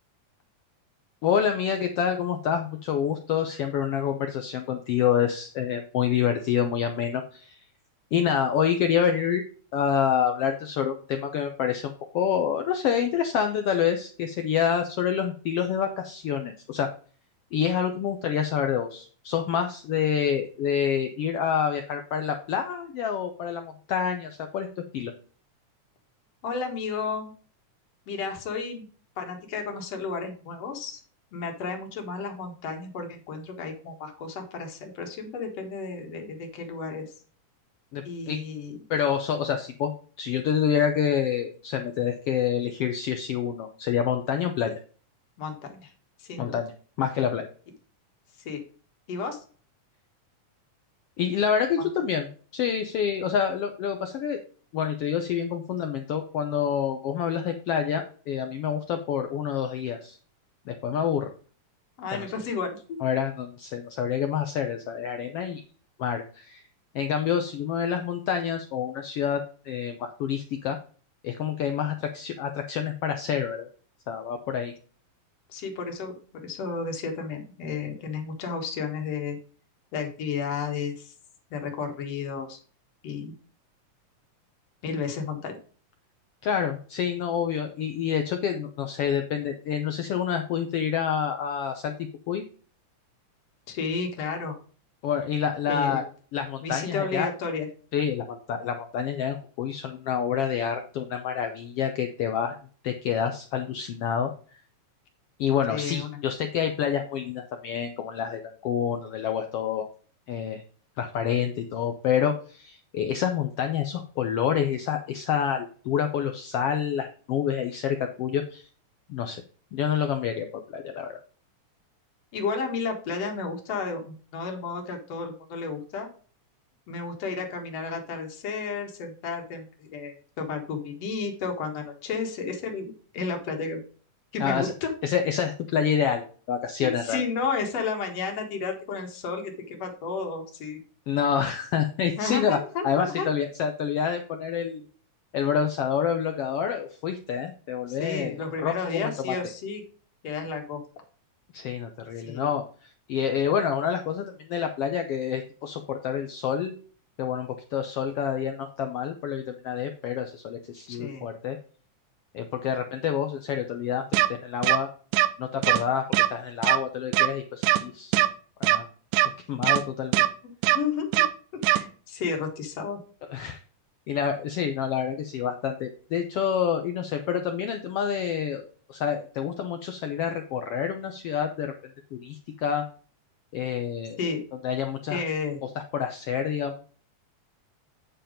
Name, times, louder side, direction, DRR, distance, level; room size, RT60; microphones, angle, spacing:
voice 1, 1.2-7.6 8.1-9.4 9.7-16.9 17.5-25.1 37.9-38.4 38.9-39.9 40.2-44.8 46.4-46.7 47.0-47.5 51.2-52.3 52.5-54.4 54.7-60.2 60.7-61.3 62.1-62.3 63.0-65.6 66.0-66.6 66.9-70.8 71.2-73.7 74.1-74.7 86.4-92.4 95.0-96.0 96.3-97.3 97.9-102.5 102.8-104.3 105.4-109.9 110.3-110.6 111.0-118.7 119.1-119.4 119.7-121.2 134.4-134.7 135.0-137.2 141.1-142.6 142.8-144.9 145.3-149.4 151.5-156.7 157.2-161.6 162.3-164.9 165.4-168.2 168.6-168.9 169.5-170.3 173.3-173.6 174.1-181.7 182.1-182.8 183.5-184.2 184.6-185.2 185.9-186.7, left 8 dB, 80° left, 6 dB, 1.3 m, -27 dB
voice 2, 26.4-27.3 28.1-28.9 29.2-31.0 31.3-37.1 38.0-38.8 45.4-45.9 46.2-46.6 48.5-48.6 49.1-49.4 51.8-51.9 62.0-63.0 75.5-79.4 79.9-81.1 81.5-82.6 83.0-83.3 84.8-85.6 93.7-94.5 95.7-96.0 96.6-97.7 105.7-106.2 122.3-126.1 126.9-133.8 134.3-134.9 136.8-140.8 142.2-143.3 147.9-149.8 150.2-150.8 152.2-152.5 160.9-161.3 170.7-173.0 184.2-184.4 185.1-185.6, left 5 dB, 60° left, 3 dB, 2.5 m, -32 dB
sound 1, 164.1-164.3 164.6-164.8 165.1-165.3 165.6-165.8 166.1-166.3 166.6-166.8 167.1-167.3 167.6-167.8 168.1-168.3 168.6-168.8 169.1-169.3 169.6-169.8 170.1-170.3 170.6-170.8 171.1-171.3 171.6-171.8, right 15 dB, 90° right, 2.2 m, -20 dB
9.1 x 4.6 x 5.0 m, 0.41 s
omnidirectional pair, 3.5 m